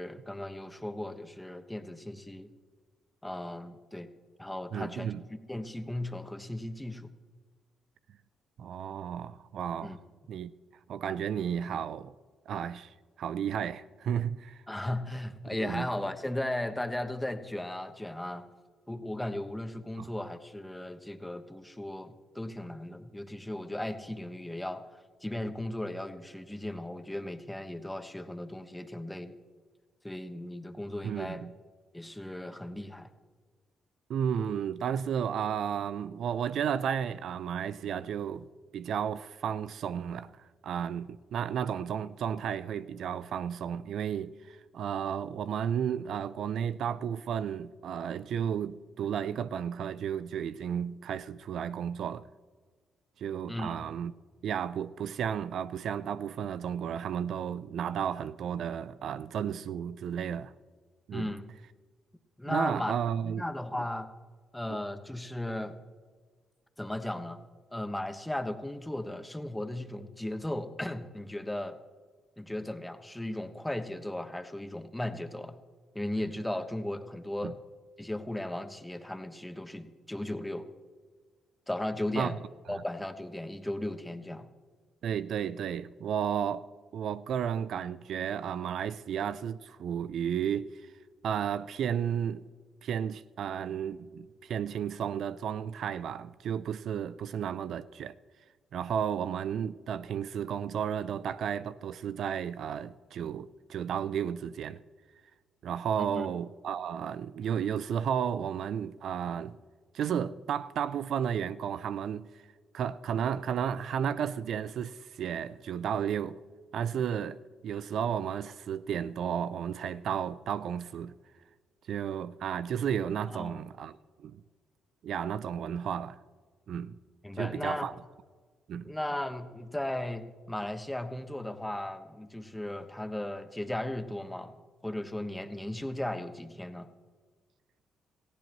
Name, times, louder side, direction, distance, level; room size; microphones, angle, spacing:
voice 1, 0.0-2.5 3.2-4.1 4.4-5.1 5.5-7.1 9.8-10.0 14.7-18.5 18.9-24.8 25.2-29.3 30.0-31.4 31.9-33.1 53.5-53.8 61.1-61.5 62.4-62.9 63.2-64.1 64.5-65.7 66.8-67.4 67.7-71.8 72.4-75.6 75.9-77.6 78.0-80.7 81.7-82.4 82.7-84.5 106.0-106.3 123.3-123.6 127.2-127.9 128.8-134.6 134.8-136.9, left 1 dB, 10° left, 1.2 m, -36 dB
voice 2, 4.7-5.2 8.6-10.0 10.3-10.5 10.9-12.1 12.5-14.6 15.6-15.9 20.0-20.1 31.0-31.5 34.1-38.5 38.7-52.3 53.2-54.1 54.4-60.5 61.1-61.3 62.5-63.4 77.4-77.5 82.2-82.4 82.7-82.8 85.0-86.7 86.9-90.9 91.2-92.5 92.8-98.2 98.7-104.8 105.6-109.6 109.9-112.4 112.7-116.4 116.7-121.1 121.9-124.4 125.0-126.2 126.7-127.0 127.4-127.9 128.7-128.9, right 8 dB, 70° right, 0.4 m, -33 dB
18.0 x 15.5 x 3.0 m
supercardioid pair, 55°, 0 cm